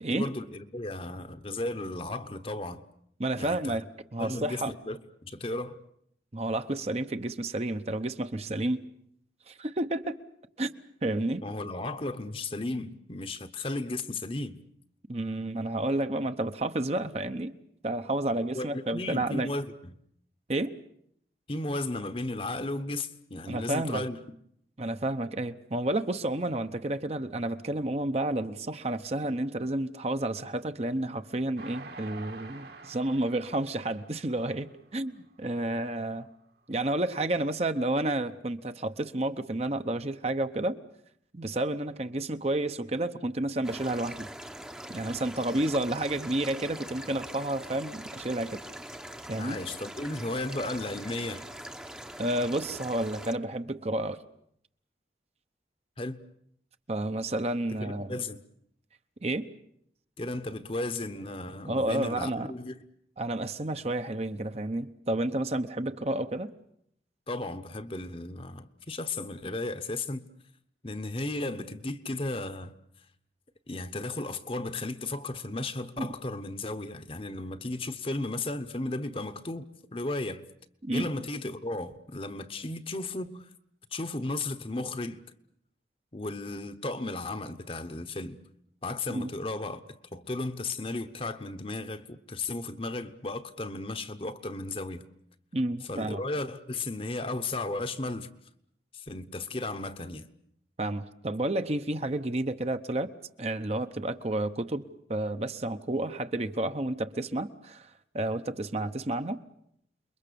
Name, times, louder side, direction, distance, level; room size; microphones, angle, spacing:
voice 1, 0.1-2.8 3.4-3.8 4.2-5.8 11.4-14.6 18.5-19.9 21.5-24.4 49.4-51.5 56.0-56.2 57.8-58.4 60.2-62.8 67.3-70.3 70.8-72.7 73.7-80.5 80.9-83.5 83.9-85.2 86.1-88.4 88.8-89.8 90.1-95.1 95.9-98.3 98.9-100.3, left 2 dB, 30° left, 1.1 m, -35 dB
voice 2, 3.2-4.7 6.3-8.8 9.5-10.1 10.6-10.7 11.0-11.4 15.1-17.5 17.8-19.5 20.5-20.8 23.5-24.0 24.8-36.3 36.7-40.8 41.3-44.3 44.9-48.6 49.3-49.6 52.2-54.2 56.9-58.2 59.2-59.5 61.7-62.5 63.2-66.5 76.0-76.1 80.8-81.1 89.1-89.3 95.5-96.2 100.8-103.1 103.4-104.8 105.1-107.9 108.1-109.4, right 1 dB, 35° right, 0.9 m, -30 dB
Train, 31.6-35.0 35.5-35.6 35.9-36.0, right 3 dB, 65° right, 2.1 m, -47 dB
sound 1, 43.6-53.3, right 1 dB, 5° right, 0.9 m, -43 dB
29.0 x 22.0 x 6.9 m
head